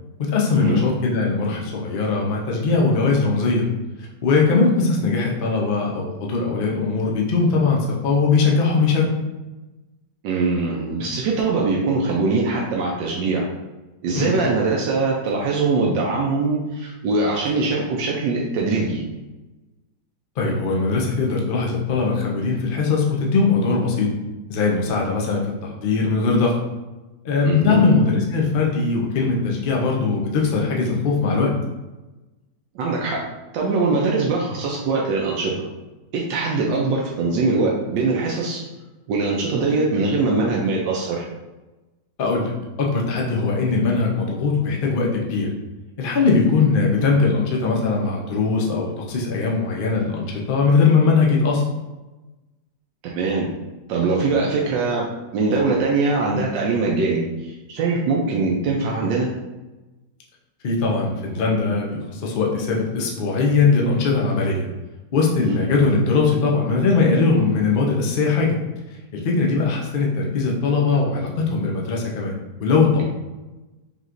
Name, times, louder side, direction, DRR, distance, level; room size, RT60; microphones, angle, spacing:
voice 1, 0.2-3.7 4.0-9.1 14.1-14.3 20.4-24.1 24.5-26.6 27.2-31.5 42.2-42.5 42.8-45.5 46.0-51.6 60.6-64.7 65.1-68.6 69.1-73.0, left 4 dB, 60° left, -1 dB, 0.5 m, -20 dB
voice 2, 10.2-13.4 14.0-19.0 27.5-27.8 32.7-33.2 33.5-35.5 36.1-38.6 39.1-41.2 53.0-53.5 53.9-55.1 55.3-59.3 65.4-65.6 73.0-73.1, right 3 dB, 85° right, -2 dB, 1.3 m, -22 dB
5.3 x 3.0 x 2.5 m, 1.1 s
omnidirectional pair, 1.9 m